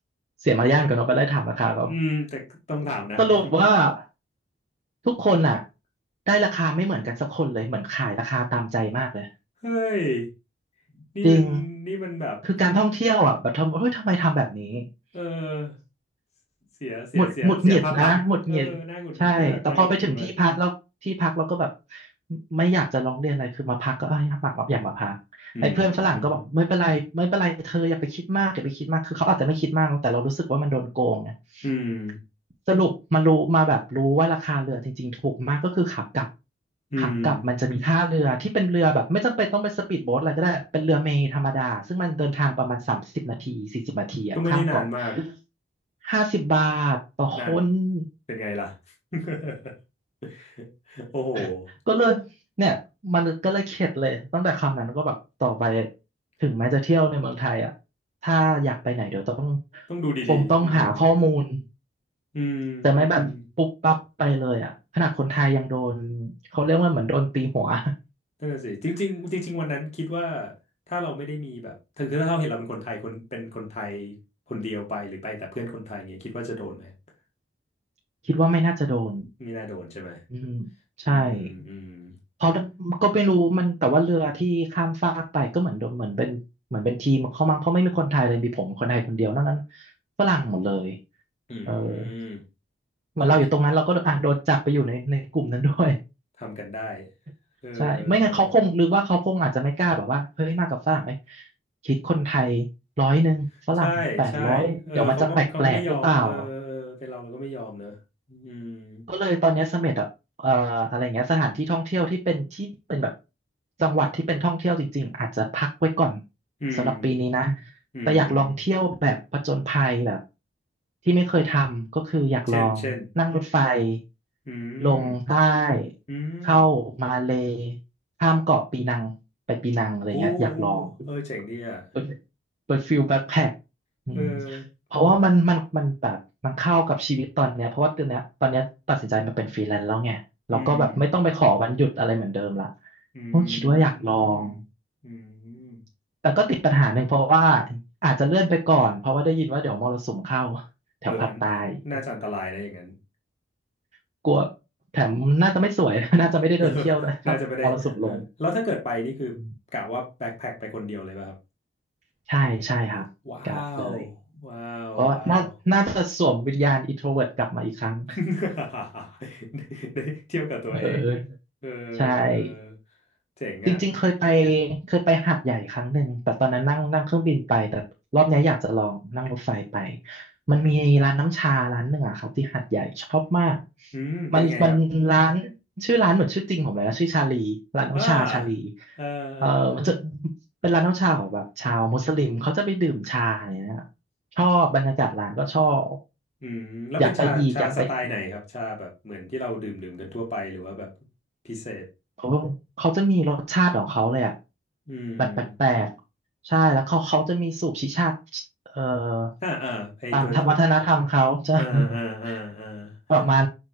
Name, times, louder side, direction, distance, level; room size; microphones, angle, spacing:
voice 1, 0.4-1.9 3.2-4.0 5.0-5.6 6.3-9.3 11.2-11.6 12.4-14.8 17.1-18.7 19.2-20.7 21.0-31.6 32.7-36.3 37.0-45.3 46.0-48.1 51.3-51.5 51.9-52.3 52.6-52.8 53.0-55.9 56.4-57.7 58.2-59.9 60.3-61.6 62.8-67.9 78.2-79.3 80.3-80.7 81.1-81.5 82.4-86.4 86.7-89.9 90.2-91.0 91.7-92.1 93.2-96.0 97.8-101.5 101.8-102.7 103.0-103.9 104.2-106.5 109.1-110.1 110.4-113.1 113.8-116.2 116.7-117.6 118.1-120.2 121.0-122.9 123.2-124.0 124.8-125.9 126.4-127.8 128.2-129.1 129.5-130.9 131.9-132.1 132.7-133.5 134.1-134.6 134.9-136.2 136.4-140.2 140.5-142.7 143.3-144.6 146.2-150.6 151.0-151.8 154.2-154.5 154.9-157.3 157.6-158.2 162.3-163.0 163.4-164.1 164.9-168.2 170.7-171.3 172.0-172.6 173.7-177.8 178.1-183.9 184.3-189.0 189.4-190.2 190.6-193.8 194.4-196.0 197.0-197.9 202.2-204.3 205.2-205.3 205.6-205.9 206.4-208.4 208.7-209.3 210.1-211.9 212.2-212.4 213.1-213.5, right 2 dB, 35° right, 0.8 m, -23 dB
voice 2, 1.8-2.4 2.7-3.5 9.6-10.3 11.1-12.4 15.1-15.8 16.8-18.1 18.5-20.3 25.5-26.2 31.6-32.2 36.9-37.5 44.3-45.1 47.4-47.6 48.3-48.7 49.1-49.7 50.2-51.7 59.9-61.0 62.3-63.4 68.4-70.5 70.9-74.1 74.5-76.9 79.4-80.2 81.1-82.2 91.5-92.4 93.3-93.4 96.4-97.1 97.6-98.4 103.8-108.0 108.3-109.0 116.6-117.1 117.9-118.5 122.5-123.1 124.5-125.1 126.1-126.6 130.1-131.8 134.1-134.6 140.5-141.0 143.1-144.6 145.0-145.8 151.1-151.4 151.8-152.9 156.6-156.9 157.2-157.7 158.0-159.4 159.7-161.3 163.3-165.5 168.2-171.0 171.6-172.7 173.4-173.8 183.9-184.7 187.9-188.4 189.0-189.7 196.4-200.9 201.4-201.8 204.9-205.5 209.4-210.6 211.6-212.9, left 1 dB, 35° left, 1.9 m, -31 dB
6.2 x 6.0 x 3.1 m
head